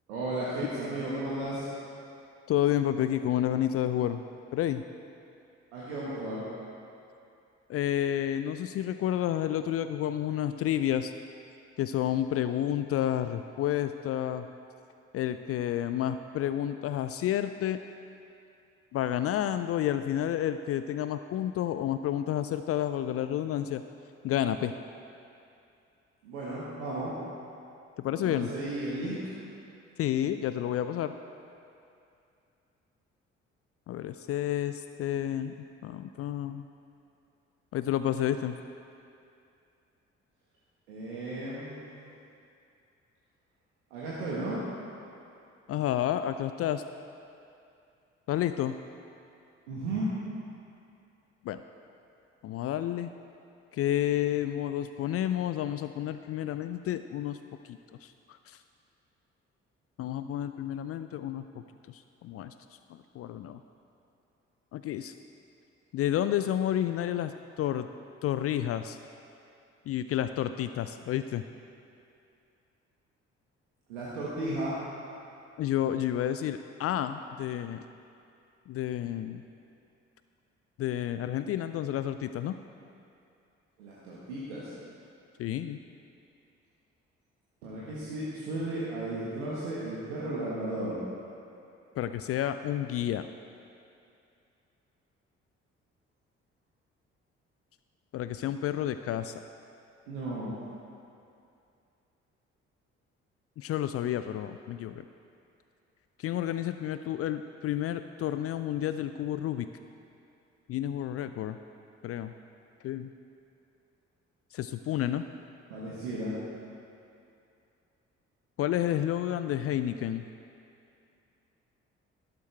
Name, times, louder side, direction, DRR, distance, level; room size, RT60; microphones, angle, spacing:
voice 1, 0.1-1.7 5.7-6.4 26.2-27.1 28.1-29.2 40.9-41.8 43.9-44.6 49.7-50.1 73.9-74.8 83.8-84.7 87.6-91.0 100.1-100.6 115.7-116.3, right 1 dB, 75° right, -8 dB, 1.5 m, -34 dB
voice 2, 2.5-4.2 4.5-4.8 7.7-11.1 11.8-14.5 15.1-17.8 18.9-23.8 24.2-24.7 28.0-28.5 30.0-31.1 33.9-35.5 35.8-36.6 37.7-38.6 45.7-46.8 48.3-48.8 51.4-51.6 52.4-53.1 53.7-57.4 57.7-58.1 58.5-58.6 60.0-62.5 62.9-63.6 64.7-65.1 65.9-67.9 68.2-69.0 69.9-71.4 75.6-77.8 78.7-79.4 80.8-82.6 85.4-85.8 92.0-93.3 98.1-99.4 103.6-105.0 106.2-109.7 110.7-111.6 112.0-112.3 112.8-113.1 114.5-115.2 118.6-120.2, left 11 dB, 45° left, 10 dB, 0.4 m, -30 dB
13.0 x 12.0 x 3.4 m, 2.6 s
figure-of-eight pair, 40°, 35 cm